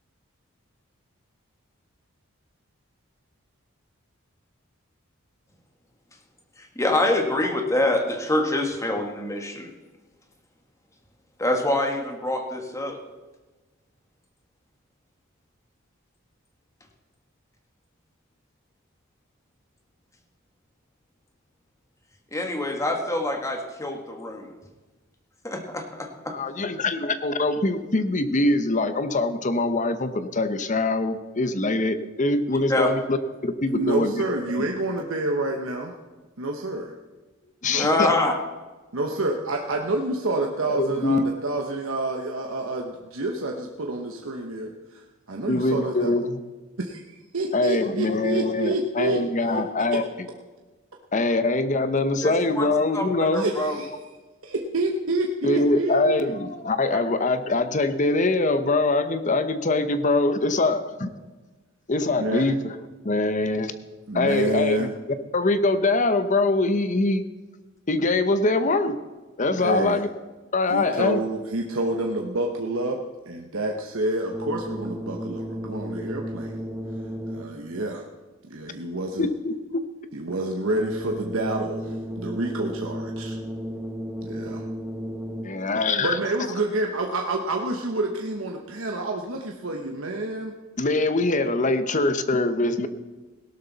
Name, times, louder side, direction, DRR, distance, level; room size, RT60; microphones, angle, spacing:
voice 1, 6.8-9.7 11.4-13.0 22.3-24.5 25.4-26.3 32.7-32.9 37.8-38.3 52.2-52.7 52.9-53.8, left 1 dB, 15° left, 3 dB, 1.6 m, -25 dB
voice 2, 26.3-33.2 33.4-34.2 34.5-34.6 37.6-38.1 40.7-41.2 45.5-46.4 47.5-50.0 51.1-53.5 55.4-61.1 61.9-62.8 63.0-63.7 64.1-64.9 65.3-67.3 67.9-69.0 69.4-70.1 70.5-71.2 79.2-79.8 85.4-86.2 90.8-92.9, left 2 dB, 35° left, 10 dB, 0.8 m, -23 dB
voice 3, 33.7-35.9 36.4-36.9 37.7-38.1 38.9-46.1 46.8-49.6 49.9-50.0 53.3-53.9 54.4-56.3 62.2-62.5 64.1-64.9 69.6-70.0 70.7-73.0 73.3-76.6 77.3-78.0 78.5-79.3 80.1-83.4 84.2-84.6 86.0-90.5, right 2 dB, 75° right, 1 dB, 1.1 m, -28 dB
sound 1, 74.3-77.7 80.7-85.7, equal, 10° right, 1.1 m, -33 dB
17.0 x 12.0 x 4.1 m, 1.2 s
head